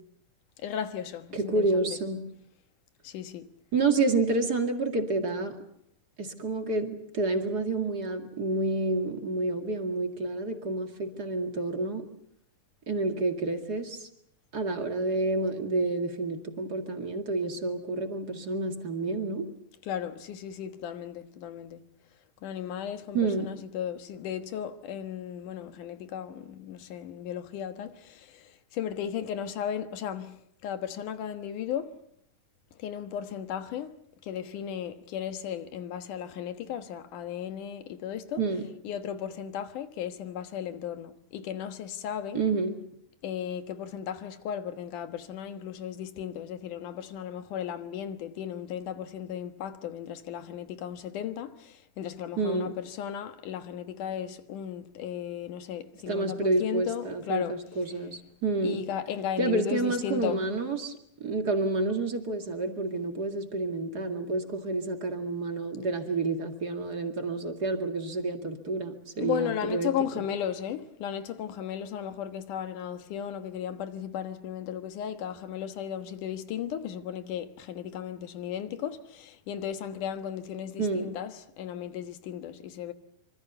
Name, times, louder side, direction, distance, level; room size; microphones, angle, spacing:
voice 1, 0.6-2.0 3.0-3.5 19.8-21.8 22.4-32.0 32.8-38.4 38.8-42.4 43.2-57.6 58.6-60.5 69.1-82.9, left 9 dB, 70° left, 2.8 m, -35 dB
voice 2, 1.3-2.2 3.7-5.6 6.2-12.1 12.9-14.1 14.5-19.5 23.1-23.5 38.4-38.6 42.3-42.7 52.4-52.7 56.1-58.8 59.4-69.9 80.8-81.1, right 3 dB, 35° right, 2.2 m, -29 dB
25.5 x 25.5 x 6.9 m
omnidirectional pair, 3.9 m